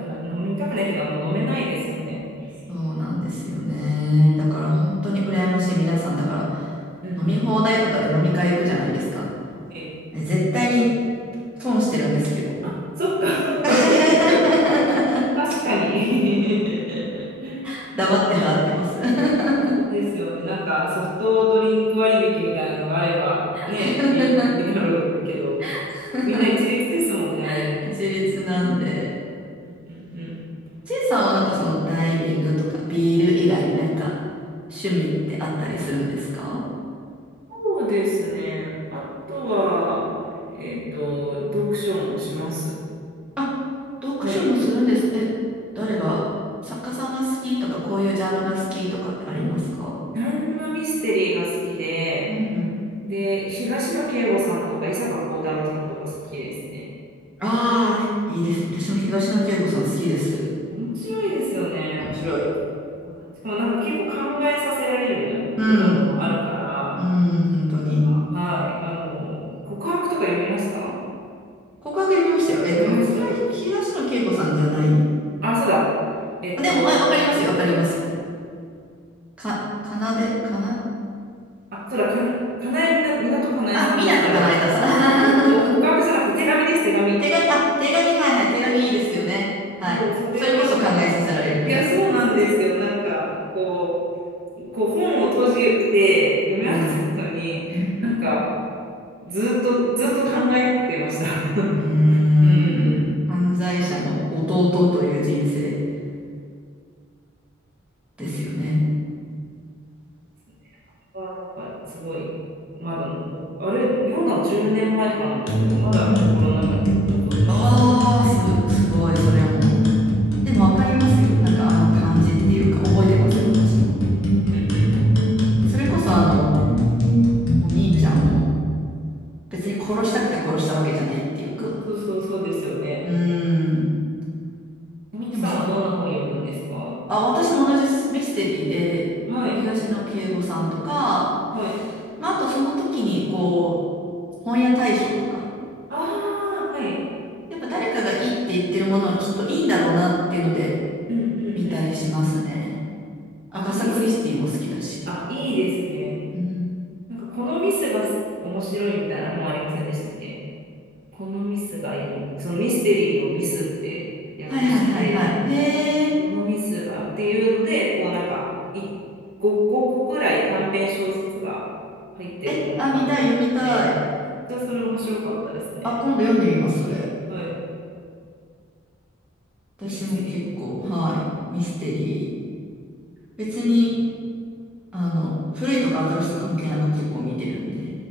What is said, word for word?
飲みたくないというか、もう飲めないですよね。そうなんですよね。だから本当に羨ましい皆さんだから、飲みうんうん。放題とかで飲み会行くじゃないですか。え、で絶対に損してるんですけど。あ、そっか。確かに。黙って払ってます。そうですよね。なんかソフトドリンク割引みたいなのがあれば、ね、いい、いいだろうけど、みんな一律ですもんね、あれ。一律なんで。うんうん。ちいさんはなんかそのダイビングとかビール以外になんか趣味ってあったりするんですか？そうですね。あとは、えっと、読書もします。あ、読書もはい。するんです。え、誰が、作家さんが好きとか、こういうジャンルが好きとかってありますか？ジャンルミステリーが好きで、うんうん。で、東野圭吾さんとか伊坂幸太郎さんとか好きですね。ああ、いいですね。私も東野圭吾さん好きです。面白いですよね。面白い。しかもなんか結構考えさせられることもうん。あるから、うん、本当に。あ、はい。あの、告白とか読みました？告白読みましたよ。え、でも、それは東野圭吾さんじゃない。あ、そうだ。えっでも、あ、わかりますよ、わかります。か、かなで、かな、あ、そうだ、かな、かなえみな、港かなえあ、さんだったら、港かなえさん。えっと、告白じゃなくて手紙です、手紙。手紙、あ、手紙、はいはい、手紙いいですよね。はい。そう、そそれこそ考れ、えさせられるいや、そうなんですよ。なんか、こう、こう本を閉じて読み終わったうん。後に、なんか、ずっと、ずっと考えてました。うーうん。ん。犯罪者の弟という人生ですよね。はなんか、すごい、まだ、あれ、読んだのじゅうねんまえとかなんですけど、まだ心の中に残ってます。ああ、す、すごい、それはもう。でもわかりますよ。なんかあの感じっていうか、覚えてますよ、私も。うんうんうん。それこそあの、お兄ちゃんも別に殺したくて殺したわけじゃないっていうか。そうそうそうですよね。うーん。ミキでもそ、さんはどんな本読むんですか？あ、私も同じミステリーで、はい、東野圭吾さんとか、はい。まあ、あとその時にこう、本屋大賞とか、ああ、はい。やっぱ誰かがいいって言ってるものはきっといいんだろうなっていうのでうんうん見たうん。りしますね。アガサ・クリミス、スティも好きだし。あ、いいですね。うん。なんか、このミスがす面白いみたいな本ありませんでしたっけ？このミスがいい。そのミステリーをミスってはいはいはい訳して、はい。へえ。このミスがっていうので、こうなんか、いご、ごこぐらい短編小説が入ってるえ、あ、本が見たい、読みあって、たい。じゃあそれ面白かったですあ、ね。今度読んでみます、それ。はい。ミ私もステリー。結構、はい、ミステリー。別に、あの、古いとか新しいとか関係なく結構見てるんで。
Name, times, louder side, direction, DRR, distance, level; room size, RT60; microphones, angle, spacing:
voice 1, 0.0-2.2 7.0-7.4 9.7-9.9 12.6-12.7 13.0-14.8 15.4-17.9 19.9-25.6 26.3-27.9 29.6-30.4 37.5-40.1 40.5-42.7 44.2-44.4 50.1-52.3 53.0-56.8 60.8-62.1 63.0-65.4 65.8-67.0 68.0-71.0 72.8-73.3 75.4-75.9 76.4-77.0 81.9-82.3 82.6-84.5 85.2-87.2 89.9-91.0 91.6-93.9 94.6-98.4 99.3-101.8 102.1-103.0 111.1-112.3 112.8-117.6 124.5-125.1 131.6-133.0 135.1-137.0 139.3-139.6 141.5-141.8 145.9-147.0 151.1-151.8 153.5-154.0 155.1-156.2 157.1-158.1 158.4-160.4 161.2-164.0 164.4-165.3 166.2-168.4 168.7-168.9 169.4-171.6 172.2-173.0 173.6-173.9 174.5-175.9 177.3-177.6 179.8-180.4, equal, 45° right, -6 dB, 1.2 m, -24 dB
voice 2, 2.7-6.7 7.2-9.3 10.1-10.9 11.6-12.6 13.6-15.2 17.6-19.7 23.6-24.5 25.6-26.5 27.4-29.1 30.9-34.1 34.7-36.6 43.4-43.5 44.0-45.2 45.7-46.2 46.6-47.6 47.8-49.9 52.3-52.7 57.4-60.4 62.1-62.4 65.6-66.1 67.0-68.0 71.8-75.0 76.6-78.0 79.4-79.6 79.8-80.8 83.7-85.7 87.2-89.5 89.8-90.0 90.4-91.7 96.6-96.9 97.7-98.0 101.7-105.7 108.2-108.8 116.0-116.3 117.5-119.8 120.4-124.0 125.7-126.5 127.6-128.4 129.5-131.7 133.0-133.9 135.3-135.6 137.1-139.1 139.5-141.3 142.2-143.7 144.4-145.5 147.6-150.8 151.5-152.7 153.5-155.0 156.3-156.7 164.5-166.1 172.5-173.9 175.8-177.1 179.8-181.2 181.5-182.3 183.4-183.9 184.9-187.9, equal, 5° right, -9 dB, 1.5 m, -21 dB
sound 1, 115.5-128.3, equal, 80° left, 1.3 m, -19 dB
6.2 x 5.6 x 4.1 m, 2.2 s
head